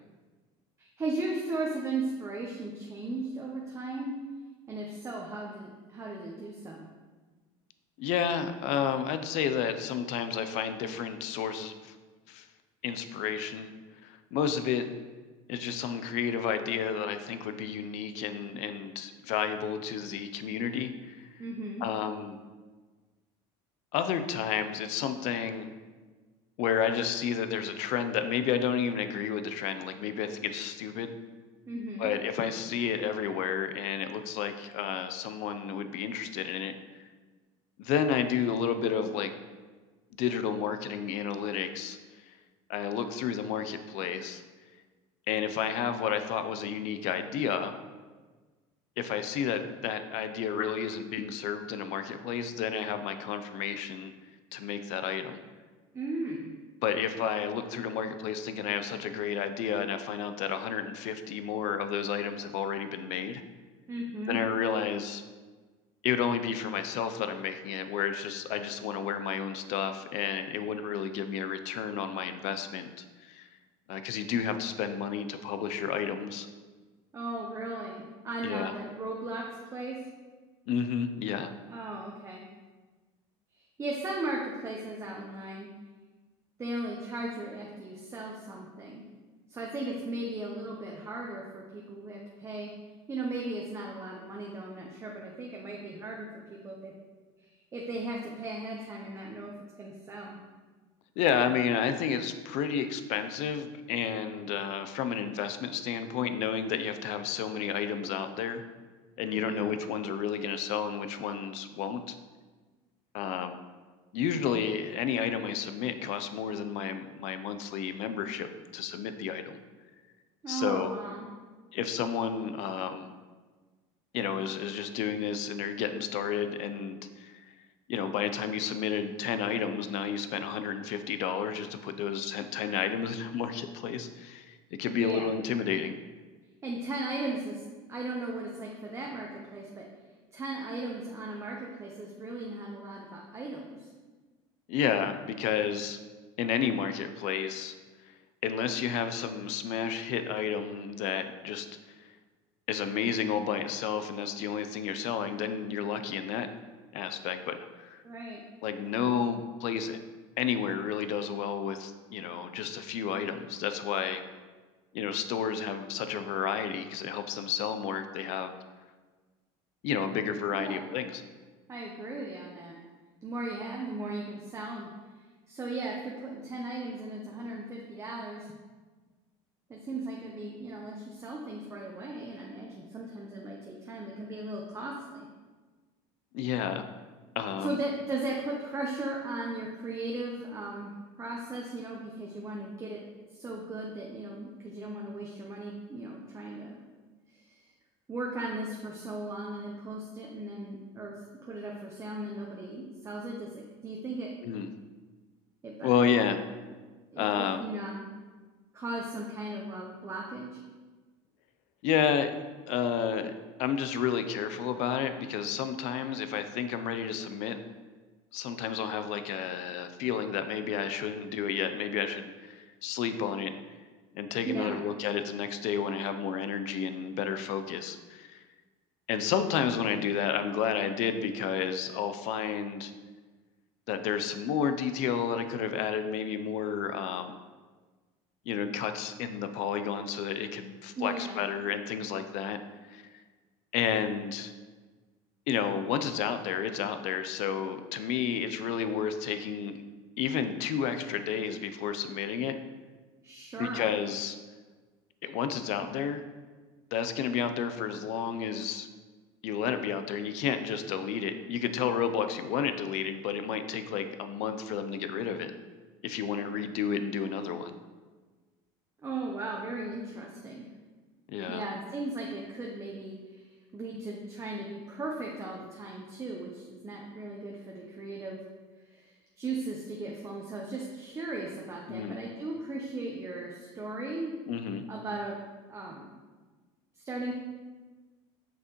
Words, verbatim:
Has your source of inspiration changed over time? And if so, how did how did it do so? Yeah, um, I'd say that sometimes I find different sources of inspiration. Most of it is just some creative idea that I think would be unique and and valuable to the community. Mm-hmm. Um, Other times it's something where I just see that there's a trend that maybe I don't even agree with the trend. Like maybe I think it's stupid, but Mm-hmm. if I see it everywhere and it looks like uh, someone would be interested in it, then I do a little bit of like digital marketing analytics. I look through the marketplace, and if I have what I thought was a unique idea, if I see that that idea really isn't being served in a marketplace, then I have my confirmation to make that item. Mm. But if I look through the marketplace thinking I have such a great idea and I find out that one hundred fifty more of those items have already been made, then I Mm-hmm. realize it would only be for myself that I'm making it, where it's just I just want to wear my own stuff and it wouldn't really give me a return on my investment because you do have to spend money to publish your items. Oh, really? On uh, Yeah. that Roblox place? hmm Yeah. Oh, okay. Yeah, some marketplaces online, they only charge you after you sell something. So I think it's maybe a little bit harder for people who have to pay. You know, maybe it's not a lot of money though, I'm not sure, but I think it might be harder for people if they if they have to pay ahead of time and not know if it's gonna sell. Yeah. I mean, I think it's pretty expensive, and uh, from an investment standpoint, knowing that you have to have so many items out there and you don't know which ones are really going to sell and which ones won't. Um, Usually, any item I submit costs more than my my monthly membership to submit the item. Oh, So wow. if someone um, you know is is just doing this and they're getting started, and you know by the time you submitted ten items, now you spent one hundred fifty dollars just to put those ten, ten items in a marketplace. It could be a little Yeah. intimidating. And ten items is I don't know what it's like for that marketplace, but ten items on a marketplace is really not a lot of uh, items. Yeah, because in any marketplace, unless you have some smash hit item that just is amazing all by itself and that's the only thing you're selling, then you're lucky in that aspect. But Right. like no place anywhere really does well with, you know, just a few items. That's why, you know, stores have such a variety because it helps them sell more if they have, you know, a bigger variety of Yeah, things. I agree with you on that. The more you have, the more you can sell 'em. So, yeah, if you're putting ten items and it's one hundred fifty dollars it seems like it'd be, you know, unless you sell things right away, and I imagine sometimes it might take time, it can be a little costly. Yeah. So Um, that does that put pressure on your creative, um, process, you know, because you wanna get it so good that, you know, because you don't wanna waste your money, you know, trying to work on this for so long and then post it and then or s put it up for sale and then nobody sells it? Does it do you think it mhm. it, Well, uh, yeah. it it Uh, can, um, cause some kind of a blockage? Yeah, uh, I'm just really careful about it because sometimes if I think I'm ready to submit, sometimes I'll have like a feeling that maybe I shouldn't do it yet. Maybe I should sleep on it and take another Yeah. look at it the next day when I have more energy and better focus. And sometimes when I do that, I'm glad I did because I'll find that there's some more detail that I could have added, maybe more um, you know, cuts in the polygon so that it could flex Yeah. better and things like that. And, you know, once it's out there, it's out there. So to me, it's really worth taking even two extra days before submitting it Sure. because it, once it's out there, that's going to be out there for as long as you let it be out there. You can't just delete it. You could tell Roblox you want it deleted, but it might take like a month for them to get rid of it if you want to redo it and do another one. Oh, wow, very interesting. Yeah. Yeah, it seems like it could maybe lead to trying to be perfect all the time too, which is not really good for the creative juices to get flowing. So I was just curious about that, but I do appreciate your story Mm-hmm. about um, starting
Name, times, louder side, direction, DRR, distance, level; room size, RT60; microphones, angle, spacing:
voice 1, 0.8-4.1 4.7-6.9 21.4-21.8 31.7-32.1 55.9-56.5 63.9-64.4 77.1-80.0 81.7-82.4 83.8-85.7 86.6-89.0 89.5-92.7 93.1-96.9 97.4-99.5 99.8-100.4 109.2-109.8 120.4-121.3 134.9-135.3 136.6-139.9 140.3-143.9 158.0-158.4 170.5-170.8 171.7-172.8 173.2-174.9 175.5-178.5 179.7-185.3 187.6-193.0 193.3-196.8 197.3-197.6 198.1-203.5 203.8-204.3 205.6-206.1 207.1-208.1 208.7-210.6 224.4-224.8 241.0-241.4 253.2-253.8 269.0-270.6 271.5-278.4 278.9-284.3 284.9-285.4 285.7-286.1 287.1-287.3, right 2 dB, 20° right, -1 dB, 0.7 m, -37 dB
voice 2, 8.0-11.9 12.3-12.5 12.8-13.7 14.0-14.9 15.5-21.4 21.8-22.4 23.9-25.7 26.6-31.1 32.0-37.1 37.8-39.4 40.2-42.0 42.7-44.4 45.3-47.8 49.0-54.1 54.5-55.4 56.8-63.4 64.3-65.2 66.0-73.5 73.9-76.5 78.4-78.7 80.7-81.5 101.2-108.6 109.2-112.1 113.1-113.6 114.1-118.5 118.7-119.6 120.5-120.9 121.7-123.1 124.1-127.5 127.9-136.0 144.7-146.0 146.4-147.7 148.1-148.2 148.4-151.7 152.0-152.1 152.7-156.5 156.9-158.0 158.6-160.0 160.4-164.2 164.9-168.5 169.8-171.2 186.3-186.8 187.4-187.8 204.4-204.7 205.8-206.4 207.2-207.6 211.8-212.3 212.7-213.3 213.6-217.6 218.3-223.5 224.1-228.4 229.1-232.9 233.9-237.4 238.5-242.6 242.9-243.0 243.7-244.5 245.5-249.8 250.2-252.6 253.6-254.4 255.2-256.2 256.9-258.9 259.4-265.5 266.0-267.7 271.3-271.6 281.9-282.2 284.5-284.8, left 8 dB, 65° left, 10 dB, 0.5 m, -31 dB
6.2 x 5.6 x 3.0 m, 1.3 s
cardioid pair, 130°, 13 cm